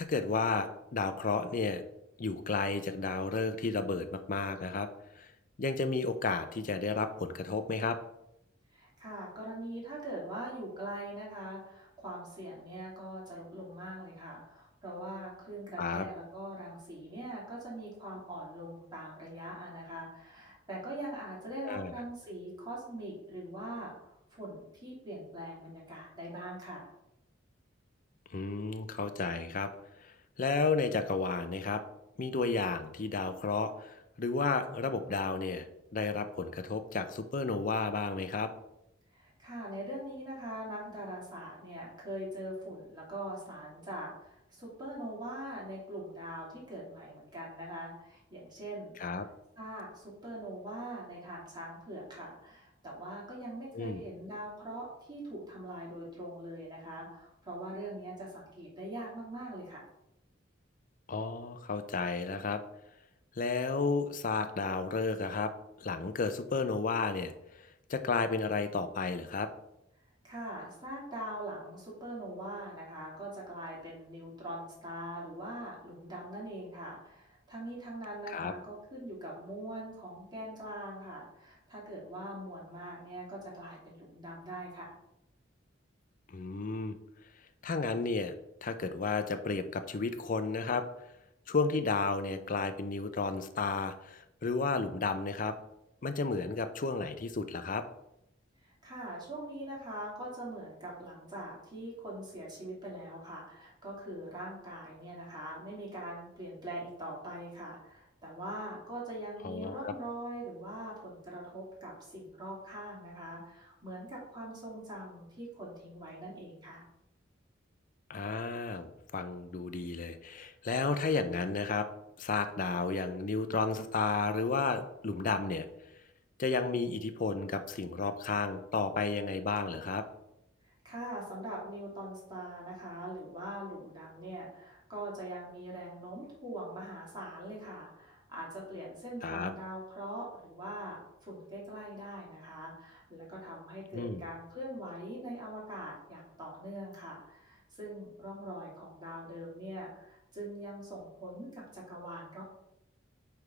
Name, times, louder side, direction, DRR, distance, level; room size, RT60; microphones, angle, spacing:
voice 1, 0.0-1.8 2.2-4.9 5.2-5.3 5.6-8.0 15.8-16.1 21.6-21.9 28.3-29.7 30.0-31.8 32.2-35.7 35.9-38.5 49.0-49.2 53.7-54.0 61.1-62.6 63.4-65.5 65.8-69.5 78.3-78.5 86.3-87.0 87.6-88.3 88.6-90.8 91.5-95.5 96.0-97.8 109.4-109.9 118.1-121.9 122.2-125.7 126.4-130.0 139.2-139.5 143.9-144.2, left 4 dB, 45° left, 10 dB, 0.5 m, -32 dB
voice 2, 8.7-26.9 39.1-49.3 49.6-59.9 70.2-84.9 98.6-116.8 130.6-152.4, right 1 dB, 25° right, -5 dB, 2.5 m, -43 dB
8.1 x 3.5 x 4.9 m, 0.85 s
head